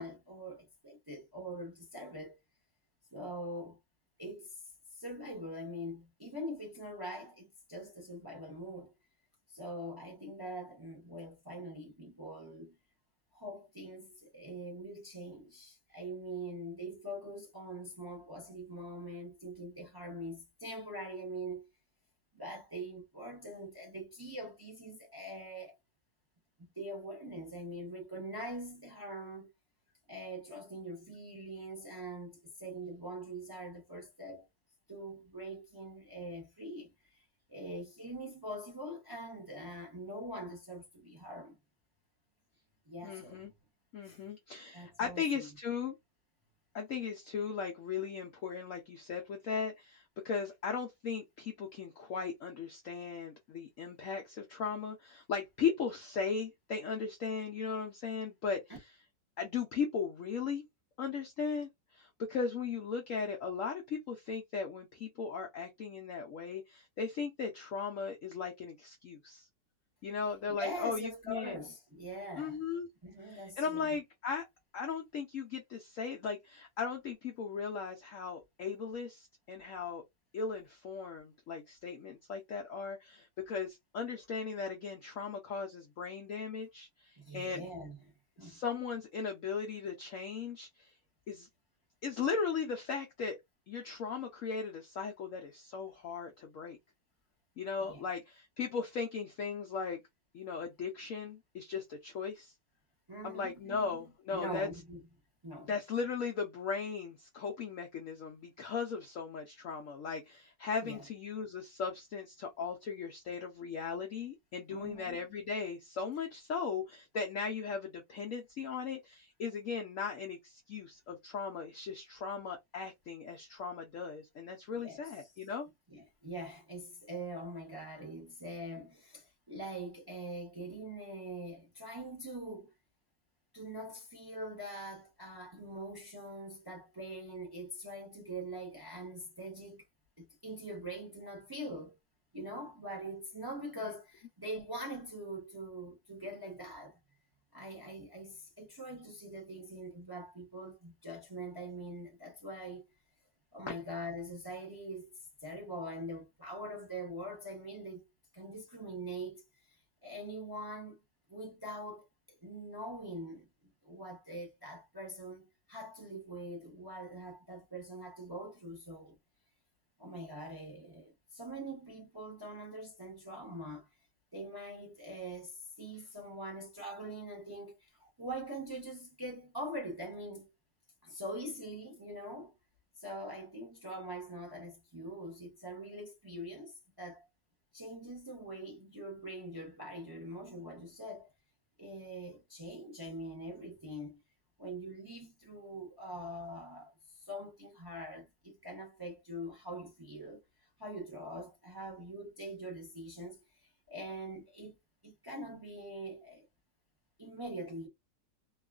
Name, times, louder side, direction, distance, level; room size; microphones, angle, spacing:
voice 1, 0.0-2.4 3.1-3.8 4.2-4.6 4.9-8.9 9.5-12.8 13.3-21.7 22.3-25.8 26.6-29.5 30.1-34.5 34.9-41.6 42.9-43.5 44.0-44.2 44.7-45.5 70.5-72.6 73.0-74.0 87.2-88.0 88.4-88.6 97.9-98.0 103.1-105.0 105.4-105.7 110.8-111.0 114.7-115.3 124.7-125.0 125.9-132.7 133.5-139.9 140.2-142.0 142.3-147.0 147.5-152.8 153.5-158.0 158.3-161.0 161.3-162.1 162.4-163.5 163.8-169.2 170.0-173.9 174.3-180.5 181.0-182.5 182.9-187.3 187.7-191.3 191.8-194.2 194.6-204.8 205.0-206.5 207.2-207.9, right 1 dB, 20° right, 0.5 m, -43 dB
voice 2, 43.0-43.5 43.9-45.9 46.7-58.8 59.4-60.6 61.0-69.5 70.0-71.6 72.4-72.9 73.3-74.5 74.7-80.0 80.3-87.6 88.4-90.9 91.3-91.5 92.0-93.4 93.7-96.8 97.6-100.0 100.3-102.5 103.2-104.7 105.6-125.7, left 5 dB, 75° left, 0.7 m, -37 dB
2.9 x 2.3 x 2.3 m
omnidirectional pair, 1.9 m